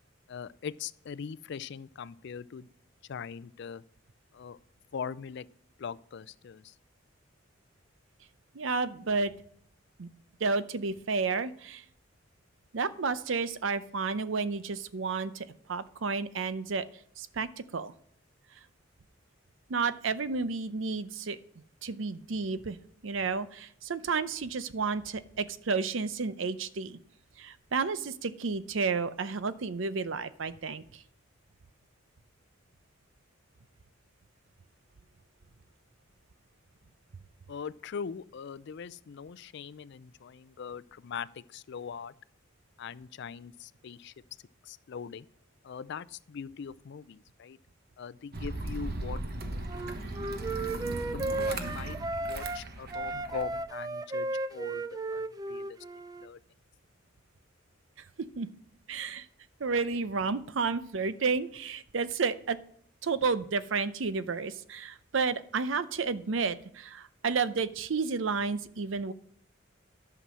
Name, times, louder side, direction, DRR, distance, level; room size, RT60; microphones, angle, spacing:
voice 1, 0.3-2.7 3.1-3.8 4.3-4.6 4.9-5.5 5.8-6.7 37.5-42.1 42.8-44.1 44.6-45.3 45.6-47.6 48.0-50.2 50.8-54.8 55.1-55.8 56.2-56.4, left 6 dB, 60° left, 18 dB, 0.4 m, -41 dB
voice 2, 8.5-9.3 10.0-10.1 10.4-11.8 12.7-16.8 17.2-17.9 19.7-21.4 21.8-22.8 23.0-27.0 27.4-30.8 58.4-58.5 58.9-59.3 59.6-62.6 63.0-69.1, right 4 dB, 70° right, 14 dB, 0.6 m, -31 dB
sound 1, 48.3-53.6, right 2 dB, 50° right, 1.0 m, -38 dB
Wind instrument woodwind instrument, 49.7-52.6 52.9-56.3, right 2 dB, 20° right, 0.4 m, -35 dB
11.5 x 5.9 x 6.1 m, 0.64 s
head